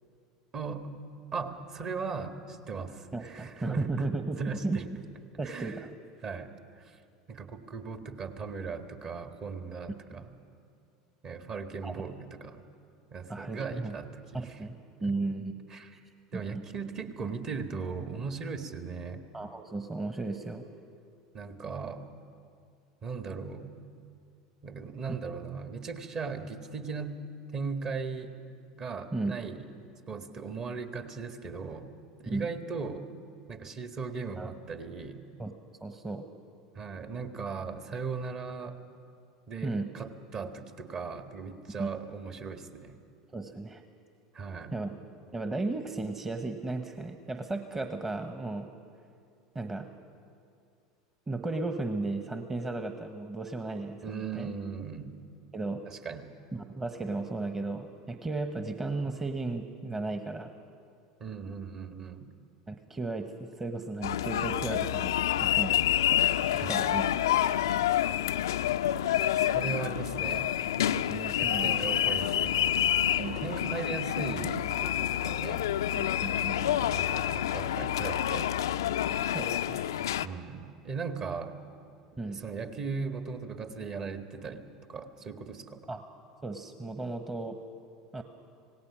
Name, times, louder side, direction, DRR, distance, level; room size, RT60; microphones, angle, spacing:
voice 1, 0.5-0.9 1.3-3.9 4.4-4.9 5.4-5.8 6.2-6.5 6.8-7.0 7.3-10.3 11.2-12.6 13.1-14.6 15.7-16.0 16.3-19.2 21.3-22.0 23.0-23.8 24.6-27.2 27.5-28.3 28.8-29.7 30.1-31.9 32.2-33.0 33.5-35.2 36.8-38.8 39.5-43.0 44.3-44.8 54.0-55.2 55.9-56.3 61.2-62.3 66.6-67.0 69.3-70.5 71.4-72.7 73.3-75.7 76.8-78.5 80.2-81.6 82.2-85.8, right 5 dB, 35° right, 7 dB, 1.7 m, -38 dB
voice 2, 3.1-4.8 5.4-5.9 11.8-11.9 13.3-14.0 14.3-15.5 16.3-16.6 19.3-20.7 29.1-29.3 32.3-32.5 34.4-34.5 35.4-35.5 35.8-36.2 39.6-39.9 41.8-41.9 43.3-43.8 44.7-44.9 45.3-48.7 49.5-49.9 51.3-54.5 55.5-55.8 56.5-60.5 62.7-65.1 65.4-65.8 66.7-67.1 71.1-71.7 73.2-73.5 75.9-76.9 79.3-79.8 82.2-82.4 85.9-86.0 86.4-87.6 88.1-88.2, right 3 dB, 15° right, 7 dB, 1.2 m, -35 dB
sound 1, 64.0-80.3, left 11 dB, 70° left, 0.5 m, -28 dB
26.5 x 18.0 x 6.2 m, 2.4 s
figure-of-eight pair, 75°, 2 cm